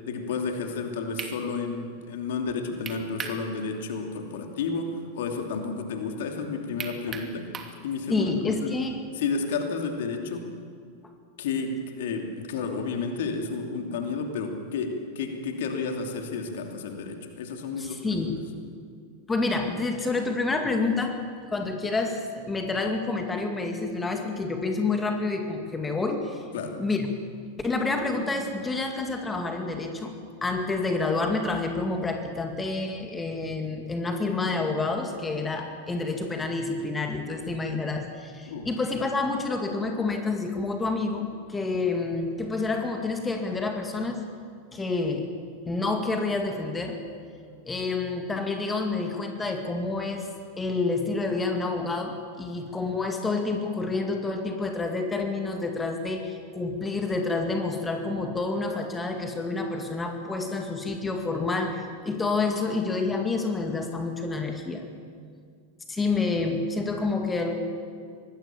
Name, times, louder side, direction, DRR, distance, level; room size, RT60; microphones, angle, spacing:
voice 1, 0.1-7.5 7.8-8.7 9.1-10.5 11.4-18.2 21.6-21.7 26.5-26.8 38.5-38.7, left 4 dB, 55° left, 4 dB, 2.8 m, -31 dB
sound 1, 0.8-0.9 1.2-1.4 2.9-3.4 3.8-3.9 6.8-7.8, right 6 dB, 20° right, 2.7 m, -36 dB
voice 2, 8.1-9.0 17.8-18.4 19.3-21.2 21.5-26.4 26.8-27.2 27.6-44.2 44.7-45.3 45.7-47.0 47.6-50.3 50.6-64.8 65.9-67.5, left 3 dB, 15° left, 4 dB, 2.2 m, -28 dB
25.5 x 20.0 x 7.3 m, 2.1 s
figure-of-eight pair, 90°, 0 cm